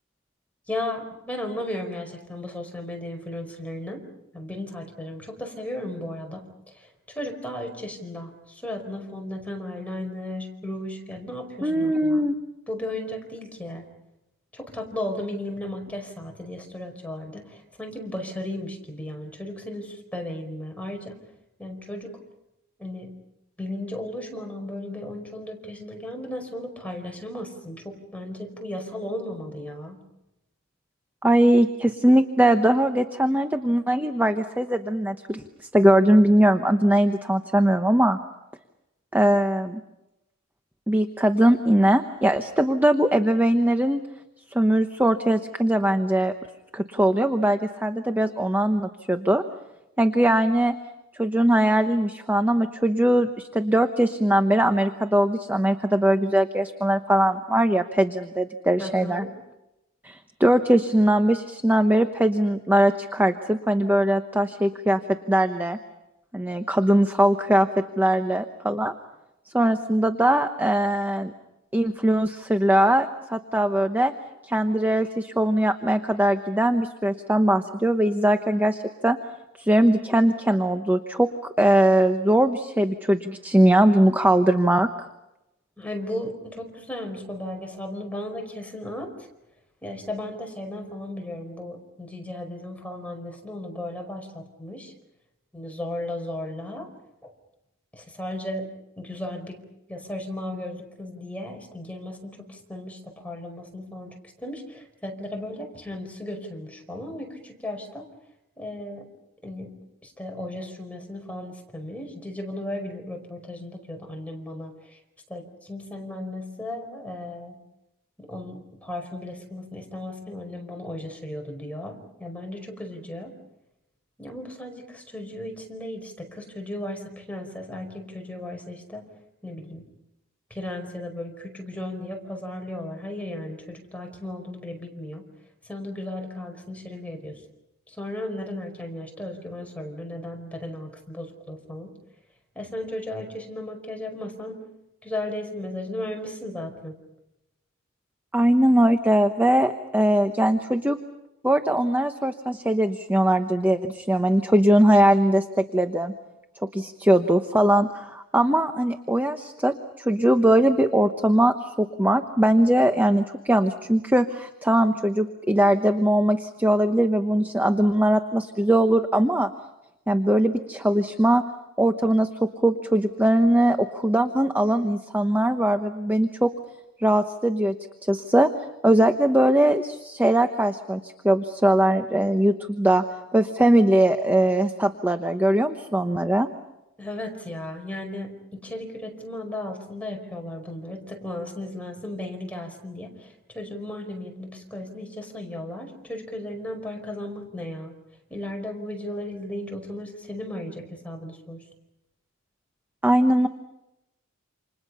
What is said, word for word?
Ya, ben anlamıyorum gerçekten bu sosyal medya influencer'larını. Ya, birini takip ediyorum. Çok da seviyorum bu arada. Çocuk daha üç yaşında. Suratına fondöten, eyeliner, ruj. Ya, ne yapıyorsun abla? Hımm. Bu bir oyuncak değil ki. Çok tatlı oldu, mini makyaj saati diye story atıyorlardı. Sanki bir başarıymış gibi yani. Çocuk senin süs bebeğin mi? Ayrıca yani çocuk hani bilinci oluşmadan böyle bir on üç on dört yaşına gelmeden sonra paylaşamazsın. Çok bence bu yasal olmamalı ya. Ay kesinlikle. Daha geçenlerde bununla ilgili bir belgesel izledim. Netflix'te gördüğümü bilmiyorum. Adı neydi tam hatırlamıyorum ama eee, bir kadın yine. Ya işte burada bu ebeveynlerin sömürüsü ortaya çıkınca bence kötü oluyor. Bu belgeselde de biraz onu anlatıyordu. Yani yani çocuğun hayaliymiş falan ama çocuğu işte dört yaşından beri Amerika'da olduğu için Amerika'da böyle güzellik yarışmaları falan var ya pageant dedikleri şeyler. Aha. Dört yaşından beş yaşından beri pageantlara çıkartıp hani böyle hatta şey kıyafetlerle hani kadınsal kıyafetlerle falan sonrasında da e, influencerlığa hatta böyle kendi reality show'unu yapmaya kadar giden bir süreçten bahsediyor ve izlerken gerçekten tüylerim diken diken oldu. Çok e, zor bir şey bir çocuk için ya bunu kaldırmak. Ay bu çok güzelmiş bu belgesel. Bunu bana da kesin at. Ya işte ben de şeyden falan biliyorum. Bu Gigi Hadid'in falan annesi de onu böyle başlatmış. Yani zorla zorla. İşte sadece güzel bir ya sarışın mavi gözlü kız diye işte girmesini çok istemiş, işte parlamasını falan çok istemiş. Setlere böyle kendisi götürmüş falan ve küçük yaşta eee, hani işte oje sürmesini falan istemiş. Cici bunu böyle bir röportajında diyordu annem bana. İşte kimsenin annesi eee, onun parfüm bile sıkmasını istemezken annem bana oje sürüyordu diyor. Ya bence çok üzücü. Ya ama bu sadece kız çocuğu için değil işte. Kız çocuğu varsa prenses, erkek çocuğu varsa işte ne bileyim prens ya da böyle küçük John diye pazarlıyorlar. Hayır yani çocuk daha kim olduğunu bile bilmiyor. Sen ona güzellik algısını şırınga ediyorsun. Sonra neden erken yaşta özgüven sorunu, neden beden algısı bozukluğu falan. E sen çocuğa üç yaşında makyaj yapmasan güzel değilsin mesajını vermişsin zaten. Aynen öyle ve e, yani çocuk bu arada onlara sorsan şey de düşünüyorlardır diye düşünüyorum. Hani çocuğun hayalini destekledim. Çok istiyordu falan. Ama hani o yaşta çocuğu böyle bir ortama sokmak bence yani çok yanlış. Çünkü tamam çocuk ileride bunu olmak istiyor olabilir ve bunun için adımlar atması güzel olur ama yani böyle bir çalışma ortamına sokup çocuklarını okuldan falan alan insanlar var ve bu beni çok rahatsız ediyor açıkçası. Özellikle böyle şeyler karşıma çıkıyor bu sıralar e, YouTube'da. Böyle family e, hesapları. Görüyor musun onları? Evet ya yani içerik üretimi adı altında yapıyorlar bunları. Tıklansın, izlensin, beğeni gelsin diye. Çocuğun mahremiyetini, psikolojisini hiçe sayıyorlar. Çocuk üzerinden para kazanmak ne ya? İleride bu videoları izleyince utanırsa seni mi arayacak hesabını sorsun? Aynen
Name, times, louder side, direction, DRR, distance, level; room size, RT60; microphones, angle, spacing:
voice 1, 0.7-4.0 4.3-6.4 6.7-12.3 12.7-13.9 14.5-21.2 21.6-22.1 22.8-23.1 23.6-30.0 58.8-59.3 85.8-89.3 89.8-94.9 95.5-96.9 97.2-97.3 97.9-98.7 99.0-99.6 99.9-108.1 108.6-109.1 109.4-109.7 110.0-115.0 115.3-117.6 118.2-123.3 124.2-129.0 129.4-129.9 130.5-135.2 135.6-137.4 137.9-141.9 142.5-144.6 145.0-146.9 187.0-197.9 198.3-201.6, left 1 dB, 5° left, 3 dB, 4.9 m, -35 dB
voice 2, 11.6-12.3 31.2-35.4 35.7-38.2 39.1-39.8 40.9-44.0 44.5-46.3 46.7-49.4 50.0-50.7 51.2-59.2 60.0-65.0 65.3-65.8 66.3-67.7 68.0-68.9 69.5-71.3 71.7-74.1 74.4-79.2 79.6-81.3 81.6-84.9 148.3-151.0 151.4-156.1 156.7-169.5 170.1-171.4 171.8-176.5 177.0-177.7 178.0-178.5 178.8-183.0 183.3-186.5 203.0-203.5, right 1 dB, 10° right, 7 dB, 1.0 m, -21 dB
29.0 x 27.5 x 5.7 m, 0.91 s
head